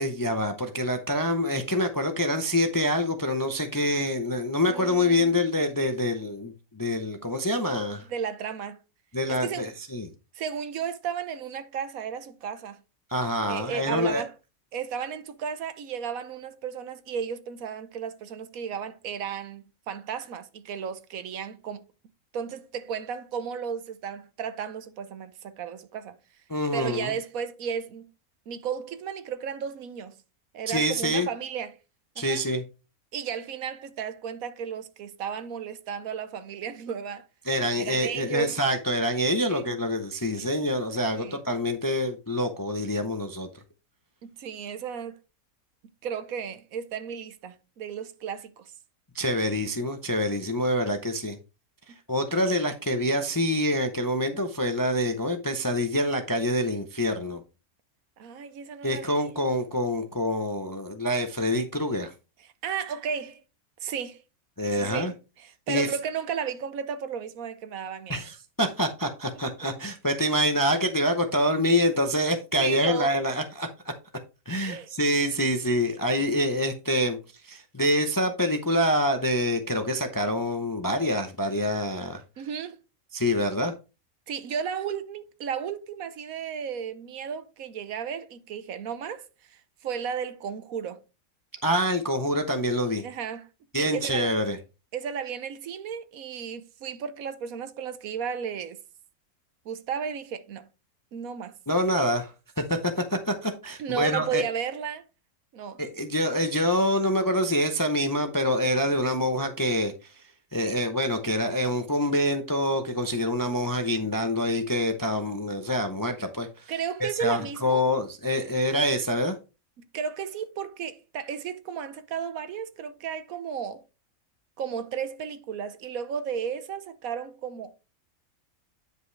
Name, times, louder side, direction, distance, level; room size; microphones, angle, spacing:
voice 1, 0.0-8.1 9.1-10.1 13.1-14.2 26.5-27.1 30.7-31.3 32.2-32.6 37.5-43.5 49.1-51.4 52.1-57.4 58.8-62.1 64.6-65.1 65.7-65.9 68.1-73.7 74.5-77.2 77.4-82.2 83.1-83.7 91.6-93.0 93.7-94.6 101.7-102.3 102.6-104.4 105.8-109.9 110.5-116.7 117.0-119.4, left 1 dB, 25° left, 0.4 m, -26 dB
voice 2, 4.7-5.3 8.1-8.8 9.3-9.7 10.3-12.8 13.5-14.3 14.7-21.8 22.3-26.2 26.7-28.1 28.5-30.2 30.5-31.8 32.2-32.4 33.1-37.3 37.8-38.6 39.4-39.7 41.2-41.4 44.2-45.2 46.0-48.7 51.9-52.0 58.2-59.3 62.4-63.4 63.8-64.2 64.7-65.1 65.4-68.2 72.6-73.2 74.6-74.9 82.4-82.8 84.3-91.0 93.0-93.5 93.7-94.3 94.9-98.8 99.6-100.7 101.1-101.6 103.8-105.0 105.5-105.8 116.7-117.8 119.9-123.8 124.6-127.8, right 7 dB, 75° right, 1.2 m, -34 dB
9.8 x 5.4 x 3.2 m
omnidirectional pair, 1.5 m